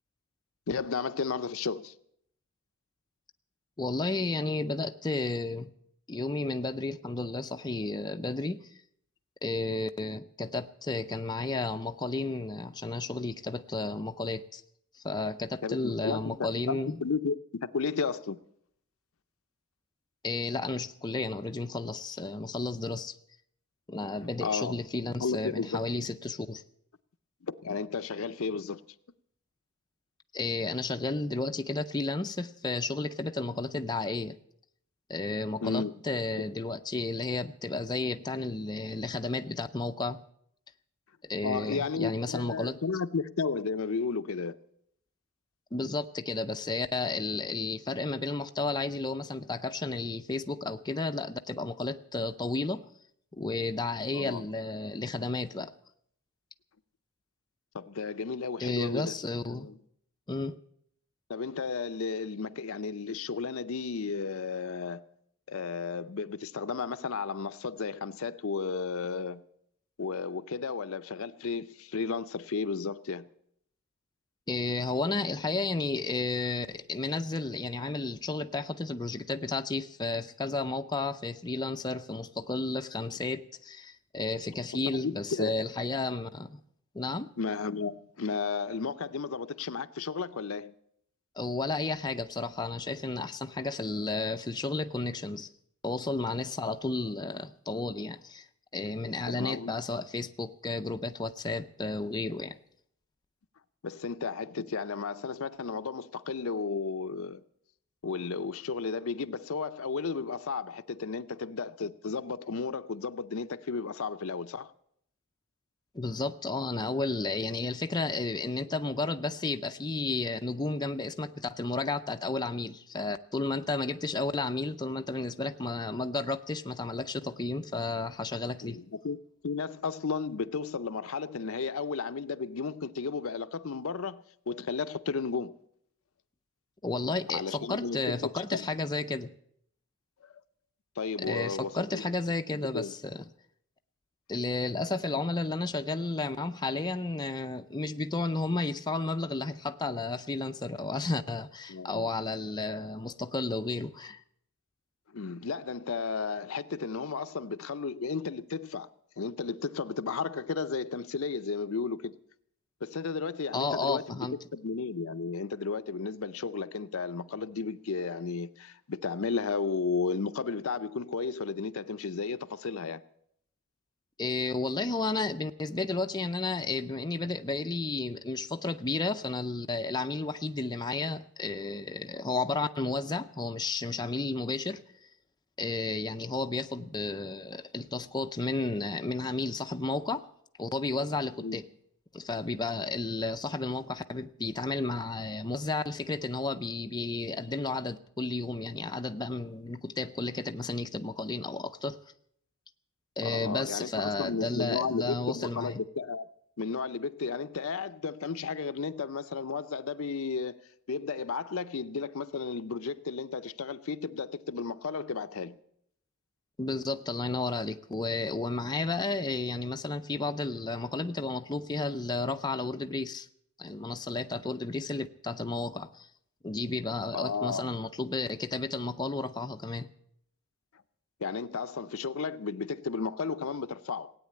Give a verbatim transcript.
يا ابني عملت ايه النهارده في الشغل؟ والله يعني بدأت يومي من بدري، الحمد لله صحي بدري. آه، كتبت، كان معايا مقالين عشان أنا شغلي كتابة مقالات، فكتبت تمام. لا انت انت في المقالين. كليه ايه؟ انت في كليه ايه اصلا؟ آه، لا أنا مش في الكلية، أنا أوريدي مخلص آه، مخلص دراستي. أنا بادئ اه. شغل فريلانس خلص ايه من بالظبط؟ حوالي ست شهور. يعني انت شغال في ايه بالظبط؟ آه، أنا شغال دلوقتي كده فريلانس في شغل كتابة المقالات الدعائية. آه، مقالات امم. آه، دلوقتي اللي هي بتبقى زي بتاع الخدمات بتاعت موقع. اه آه، يعني يعني مثلا مقالات. صناعه محتوى زي ما بيقولوا كده. بالظبط كده، بس هي ال- الفرق ما بين المحتوى العادي اللي هو مثلا بتاع كابشن الفيسبوك او كده، لا ده بتبقى مقالات طويلة ودعائية اه. ل- لخدمات بقى. طب ده جميل قوي، حلو إيه قوي بس ده. و- مم. طب انت ال- المك... يعني الشغلانه دي آه، آه، ب- بتستخدمها مثلا على منصات زي خمسات و... و... وكده، ولا شغال فري فريلانسر في ايه بالظبط يعني؟ إيه هو انا الحقيقة يعني إيه منزل، يعني عامل الشغل بتاعي، حاطط البروجكتات بتاعتي في في كذا موقع، في فريلانسر، في مستقل، في خمسات، إيه في بس انا كفيل، بس جيت الحقيقة ما. نعم. ما ما ما المواقع دي ما ظبطتش معاك في شغلك ولا ايه؟ ولا اي حاجه بصراحه، انا شايف ان احسن حاجه في ال- في الشغل الكونكشنز، تواصل مع ناس على طول آه، طوالي يعني. آه، من اعلانات اه. بقى، سواء فيسبوك، آه، جروبات واتساب، آه، وغيره يعني. بس انت حته يعني، ما أصل انا سمعت ان الموضوع مستقل و... وال... والشغل ده بيجيب، بس هو في اوله بيبقى صعب، حته ان انت تبدا ت- تظبط امورك وتظبط دنيتك فيه، بيبقى صعب في الاول، صح؟ بالظبط. اه انا اول يعني هي الفكره آه، ان انت بمجرد بس يبقى في نجوم جنب اسمك بتاعت المراجعه بتاعت اول عميل، فطول ما انت ما جبتش اول عميل، طول ما انت بالنسبه لك ما ما جربتش، ما تعملكش تقييم، فهشغلك ليه؟ وفي في ناس اصلا بتوصل لمرحله ان هي اول عميل ده بتجي ممكن تجيبه بعلاقات من بره وتخليها تحط له نجوم والله علشان ما فكرت يترفضش فكرت في تاني. حاجه زي كده. طيب آه، ووصلت فكرت في حاجة زي كده، ل- بس آه، للأسف العملاء اللي أنا شغال معاهم حاليا آه، مش بتوع إن هم يدفعوا المبلغ اللي هيتحط على فريلانسر أو على أو على المستقل وغيره. مم. لا ده انت، حته ان هم اصلا بتخلوا انت اللي بتدفع، يعني انت اللي بتدفع، بتبقى حركه كده زي تمثيليه زي ما بيقولوا كده. بس انت دلوقتي يعني انت اه اه دلوقتي فهمت. بتكسب منين؟ يعني انت دلوقتي بالنسبه لشغلك، انت المقالات دي بت يعني بتعملها والمقابل بتاعها بيكون كويس، ولا دنيتها هتمشي ازاي؟ ايه تفاصيلها يعني؟ إيه والله هو انا بالنسبه لي دلوقتي يعني انا إيه، بما اني بادئ بقالي مش فتره كبيره، فانا ال- العميل الوحيد اللي معايا إيه هو عباره عن موزع، هو مش مش عميل مباشر. آه، يعني هو بياخد آه، التاسكات من من عميل صاحب موقع، وهو بيوزع لكتاب. فبيبقى ال- صاحب الموقع حابب يتعامل مع موزع لفكرة ان هو بي بيقدم له عدد كل يوم، يعني عدد بقى من من كتاب، كل كاتب مثلا يكتب مقالين او اكتر. آه، اه بس يعني انت اصلا فده من اللي النوع اللي ده بيكتب وصل مقالات، معايا. من النوع اللي بيكتب، يعني انت قاعد ما بتعملش حاجه غير ان انت مثلا الموزع ده بي بيبدا يبعت لك، يدي لك مثلا البروجكت اللي انت هتشتغل فيه، تبدا تكتب المقاله وتبعتها له. بالظبط، الله ينور عليك. و- ومعاه بقى آه، يعني مثلا في بعض المقالات بتبقى مطلوب فيها الرفع على وورد بريس، المنصة اللي هي بتاعت وورد بريس اللي بتاعت المواقع. دي بيبقى اوقات مثلا اه مطلوب كتابة المقال ورفعها كمان. يعني انت اصلا في شغلك بت- بتكتب المقال وكمان بترفعه.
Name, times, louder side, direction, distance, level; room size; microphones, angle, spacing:
voice 1, 0.7-1.9 15.6-18.4 24.4-24.8 25.2-25.8 27.4-28.8 35.6-35.9 41.4-44.6 54.1-54.5 57.7-59.2 59.5-59.8 61.3-65.0 65.5-69.4 70.0-73.3 84.9-85.5 87.4-90.7 99.3-99.7 103.8-107.4 108.0-114.7 128.6-129.2 129.4-135.6 137.3-138.2 138.5-138.7 140.2-140.4 141.0-142.1 142.7-142.9 151.7-152.1 155.1-158.9 159.2-162.1 162.8-173.0 191.4-191.6 203.2-206.3 206.6-210.6 210.9-215.6 227.1-227.7 231.2-234.1, left 5 dB, 70° left, 0.6 m, -33 dB
voice 2, 3.8-5.7 6.1-8.7 9.4-14.6 14.9-17.0 20.2-23.2 23.9-26.6 30.3-34.4 35.1-40.2 41.2-42.8 45.7-52.8 53.3-55.7 58.6-59.7 60.3-60.6 74.5-86.6 86.9-87.3 91.4-95.5 95.8-98.5 98.7-102.6 115.9-128.8 136.8-139.3 141.3-143.2 144.3-154.2 163.5-164.4 174.2-185.1 185.6-190.2 190.6-191.7 192.1-202.0 203.2-205.8 216.6-223.3 223.6-226.1 226.4-229.9, left 3 dB, 20° left, 0.5 m, -32 dB
17.5 x 9.1 x 8.5 m
head